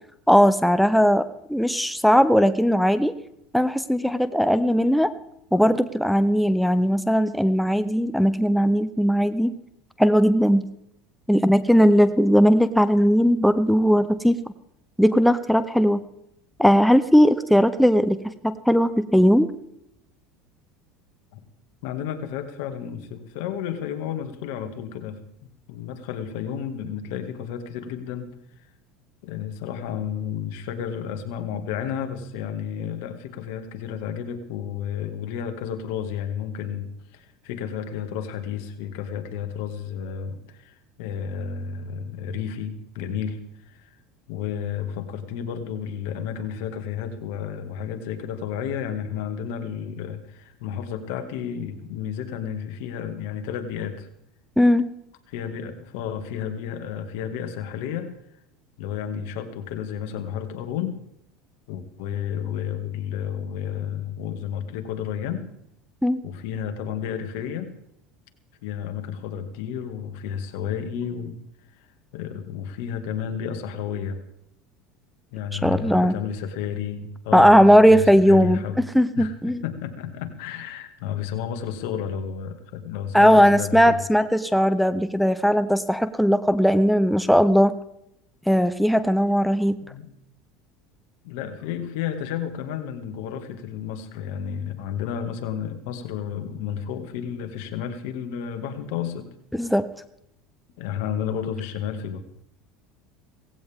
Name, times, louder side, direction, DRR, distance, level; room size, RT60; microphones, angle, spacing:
voice 1, 0.3-3.1 3.5-5.1 5.5-9.5 10.0-10.6 11.3-14.4 15.0-16.0 16.6-19.5 54.6-54.9 66.0-66.2 75.5-76.2 77.3-79.6 83.1-87.7 88.5-89.8 99.5-99.9, equal, ahead, 12 dB, 0.7 m, -18 dB
voice 2, 21.8-28.3 29.2-36.9 37.1-43.8 44.3-54.1 55.3-58.1 58.8-61.0 61.7-65.5 66.2-67.7 68.6-71.4 72.1-74.2 75.3-78.8 79.2-79.3 79.6-84.0 89.8-90.1 91.2-99.3 100.8-102.2, left 8 dB, 75° left, 7 dB, 2.0 m, -32 dB
18.0 x 16.0 x 3.6 m, 0.79 s
supercardioid pair, 115°, 0 cm